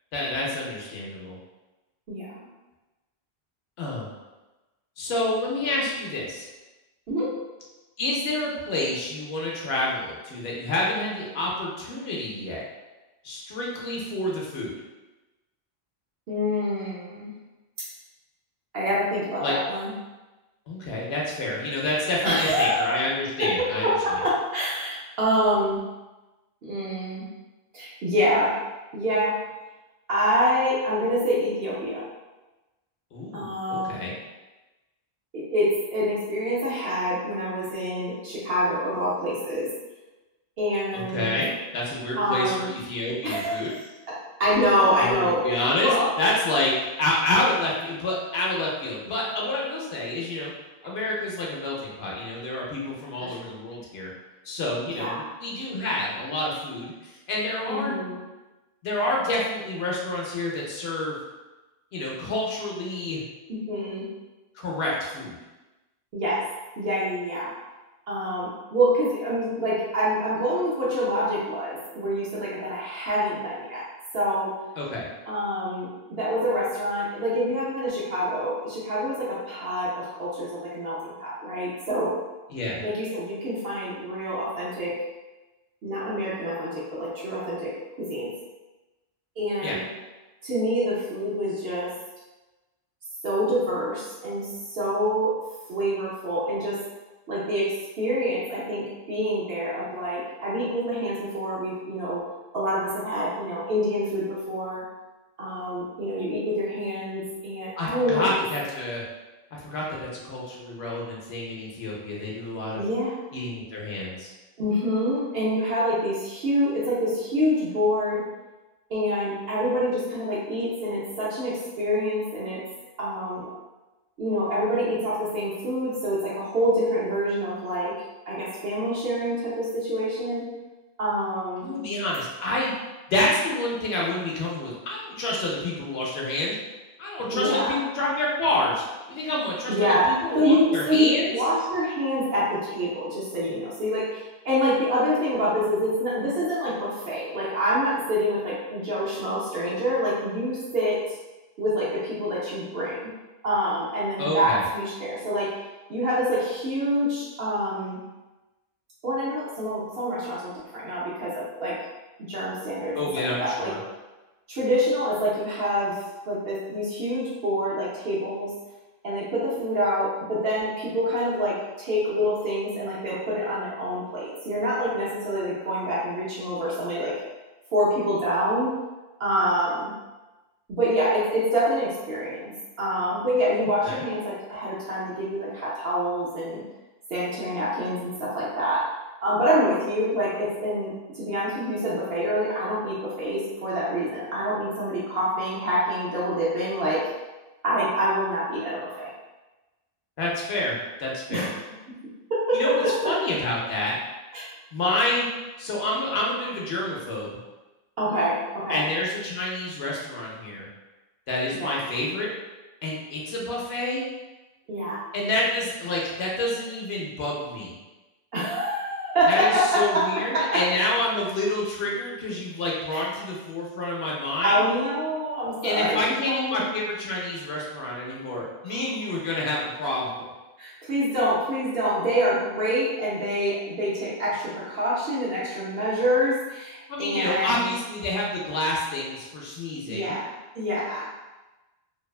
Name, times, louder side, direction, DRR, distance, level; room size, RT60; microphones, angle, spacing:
voice 1, 0.1-1.4 3.8-4.1 5.0-6.5 8.0-12.6 13.2-14.7 19.4-19.5 20.7-23.9 33.1-34.1 40.9-43.7 45.0-45.9 46.2-46.7 47.0-50.5 50.8-54.1 54.4-58.0 58.8-61.2 61.9-63.2 64.5-65.4 74.8-75.1 82.5-82.8 89.6-89.8 107.8-109.0 109.5-112.8 113.3-114.3 131.6-132.7 133.1-136.5 137.0-141.4 154.2-154.6 162.9-163.8 183.8-184.0 200.2-201.5 202.5-204.0 204.7-205.3 205.6-207.3 208.7-210.7 211.3-212.3 212.8-214.0 215.1-217.7 219.3-224.6 225.6-230.1 236.9-240.2, left 2 dB, 85° left, -3 dB, 0.8 m, -28 dB
voice 2, 2.1-2.5 7.1-7.3 16.3-17.3 17.8-17.9 18.7-19.9 22.2-23.0 23.4-25.8 26.6-27.3 27.7-28.5 28.9-29.3 30.1-32.0 33.3-34.0 35.3-39.7 40.6-41.4 42.2-42.7 43.2-43.8 44.4-46.1 49.0-49.2 53.2-53.4 54.9-55.2 57.7-58.2 63.5-64.1 66.1-66.4 66.8-67.5 68.1-73.8 74.1-74.5 75.3-82.1 82.8-84.9 85.8-87.7 88.0-88.3 89.4-89.8 90.4-91.9 93.2-95.3 95.7-96.8 97.3-102.2 102.5-104.8 105.4-108.3 112.7-113.2 114.6-118.2 118.9-122.6 123.0-123.4 124.2-127.9 128.3-130.5 131.0-131.7 137.3-137.8 139.7-151.0 151.6-153.1 153.4-155.5 155.9-158.0 159.0-161.8 162.2-163.1 163.4-163.7 164.5-166.0 166.3-168.5 169.0-177.1 177.7-178.7 179.2-179.9 180.7-186.6 187.1-188.8 189.2-197.0 197.6-199.1 201.3-201.5 201.9-202.0 202.3-203.1 204.3-204.5 208.0-208.8 211.5-211.8 214.7-215.0 218.3-220.1 220.3-220.6 222.9-223.0 224.4-226.6 228.6-228.9 230.6-237.7 239.9-241.1, equal, 70° right, -8 dB, 0.9 m, -26 dB
2.6 x 2.2 x 2.3 m, 1.1 s
omnidirectional pair, 1.0 m